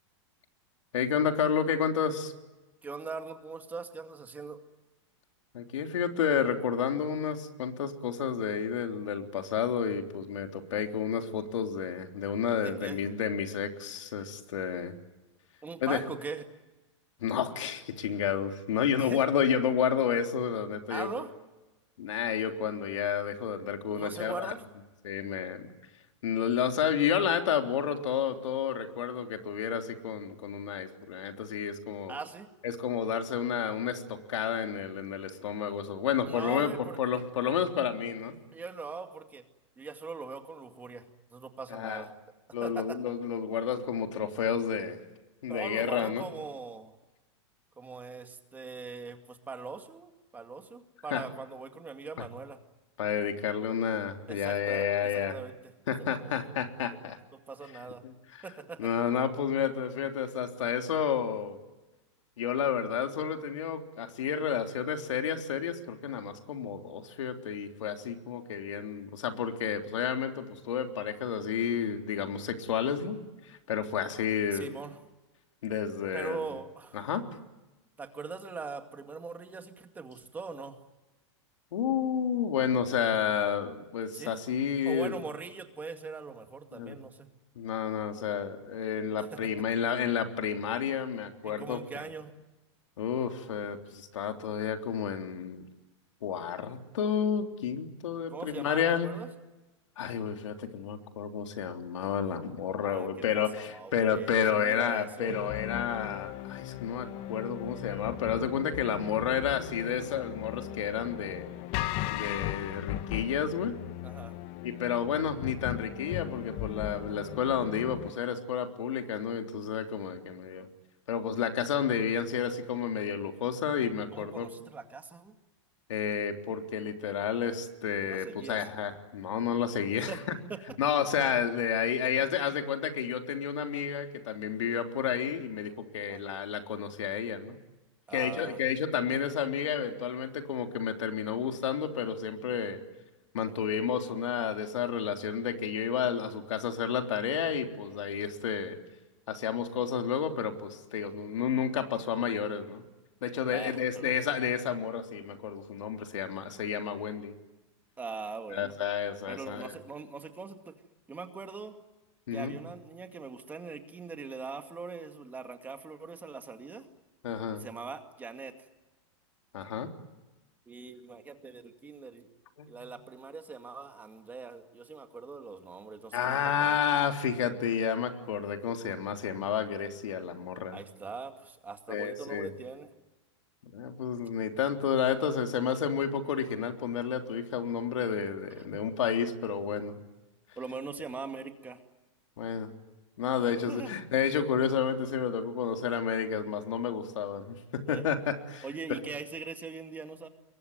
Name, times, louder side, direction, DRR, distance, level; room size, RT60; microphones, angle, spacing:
voice 1, 0.9-2.3 5.5-14.9 15.8-16.0 17.2-21.1 22.0-24.5 25.0-25.7 26.2-32.1 32.6-36.7 37.0-38.4 41.7-42.0 42.5-45.0 45.4-46.3 51.1-51.2 53.0-55.4 55.9-57.2 58.0-58.1 58.8-61.6 62.4-73.2 73.4-74.7 75.6-76.4 76.9-77.2 81.7-85.1 86.7-86.9 87.6-91.8 93.0-95.6 96.2-99.1 100.0-111.5 112.1-113.7 114.6-120.7 121.1-124.5 125.9-130.4 130.8-137.6 138.1-142.8 143.3-148.8 149.3-152.8 153.2-157.3 158.5-159.7 162.3-162.5 167.2-167.6 169.5-169.9 172.6-172.7 176.1-180.8 181.9-182.5 183.6-190.0 192.4-192.7 193.2-198.6, left 8 dB, 85° left, 5 dB, 3.5 m, -31 dB
voice 2, 2.8-4.6 12.5-13.0 15.6-16.5 19.0-19.2 20.9-21.3 23.9-24.6 32.1-32.5 36.2-37.0 38.5-39.4 39.8-41.1 41.3-42.1 42.6-43.0 45.5-47.0 47.8-52.6 54.3-55.6 56.2-56.6 56.9-57.0 57.3-58.0 58.4-58.9 74.5-75.0 76.1-77.0 78.0-80.8 84.1-84.4 84.9-87.3 89.2-89.4 91.4-92.3 98.3-99.3 102.8-103.1 103.3-105.3 114.0-114.4 124.1-125.4 128.1-128.7 130.1-130.2 130.5-130.6 136.1-136.2 138.1-138.6 143.5-143.7 148.0-148.2 153.5-154.1 158.0-158.7 159.3-160.8 161.1-161.8 162.3-166.9 167.6-168.7 170.7-172.3 172.7-176.8 180.7-182.9 190.6-191.8 193.6-194.0 197.9-198.0 198.6-200.3, right 4 dB, 10° right, 6 dB, 2.2 m, -41 dB
sound 1, 105.3-118.1, left 14 dB, 40° left, 1.1 m, -38 dB
27.0 x 22.5 x 9.5 m, 1.1 s
supercardioid pair, 150°, 15 cm